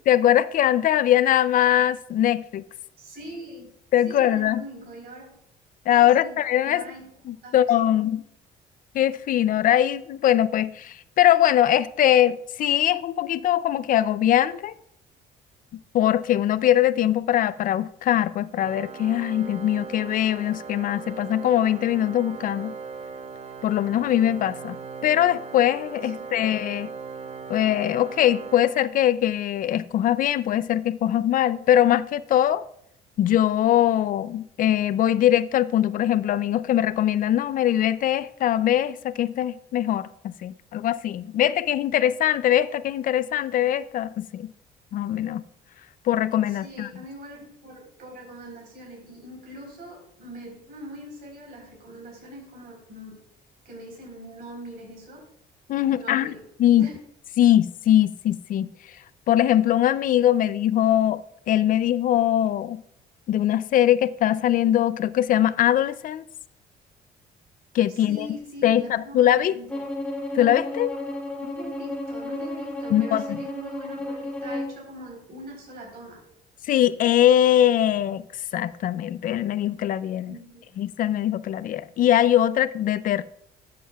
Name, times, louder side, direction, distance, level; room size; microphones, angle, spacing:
voice 1, 0.1-2.6 3.9-4.6 5.9-6.8 7.3-8.2 8.9-14.7 15.9-22.7 23.6-24.8 25.0-26.9 27.5-32.6 33.2-40.1 40.4-44.5 44.9-45.4 46.1-46.9 55.7-56.3 56.6-56.9 57.4-58.7 59.3-61.2 61.5-62.8 63.3-66.2 67.7-68.3 68.6-69.5 70.3-70.9 72.9-73.4 76.7-78.2 78.5-80.3 80.8-83.2, left 11 dB, 55° left, 0.5 m, -21 dB
voice 2, 3.0-3.7 4.0-5.3 6.1-7.1 7.4-8.1 26.0-26.3 46.5-53.2 53.6-55.3 55.9-56.4 56.8-57.0 67.9-69.8 71.4-76.2 80.2-80.6, equal, 65° right, 4.0 m, -42 dB
Organ, 18.5-29.3, right 5 dB, 40° right, 0.6 m, -39 dB
Bowed string instrument, 69.7-74.8, left 1 dB, 5° left, 1.3 m, -32 dB
14.0 x 7.6 x 2.3 m
cardioid pair, 110°, 17 cm